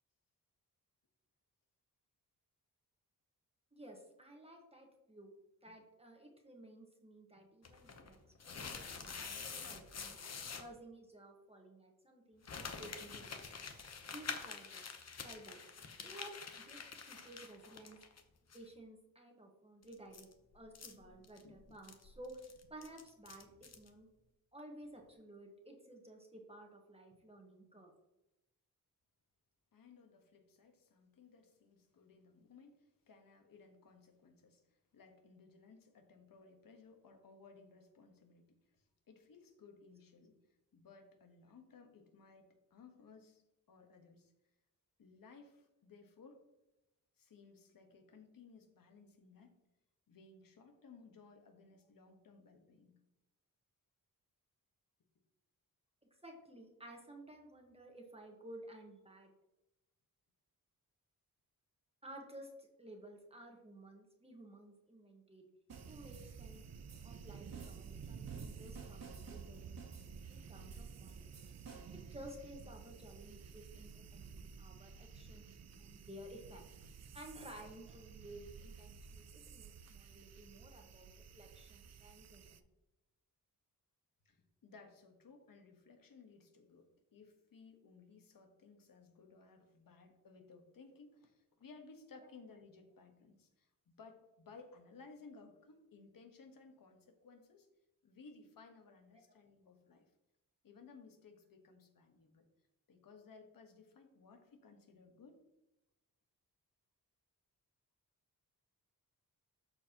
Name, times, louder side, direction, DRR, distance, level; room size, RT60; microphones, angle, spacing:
voice 1, 3.7-5.3 5.6-10.2 10.6-13.6 14.1-14.8 15.2-15.6 16.0-16.4 16.6-16.8 17.0-18.0 18.5-20.3 20.5-24.1 24.5-27.9 39.9-40.0 56.2-59.3 62.0-65.5 65.8-66.6 67.0-71.5 71.9-75.5 75.7-76.6 77.1-82.6, right 1 dB, 15° right, 1 dB, 1.4 m, -55 dB
sound 1, 7.6-10.7 12.4-18.2 18.5-18.6 19.8-23.9, left 5 dB, 45° left, 1.0 m, -47 dB
voice 2, 29.7-44.3 45.0-46.4 47.2-49.6 50.1-53.0 84.2-97.7 98.0-100.1 100.6-102.5 102.9-105.4, left 4 dB, 65° left, 5 dB, 1.4 m, -60 dB
sound 2, 65.7-82.6, right 6 dB, 50° right, 0.5 m, -52 dB
sound 3, 65.7-72.1, right 5 dB, 65° right, 2.0 m, -57 dB
13.0 x 4.5 x 2.9 m, 0.95 s
wide cardioid pair, 100°, 35 cm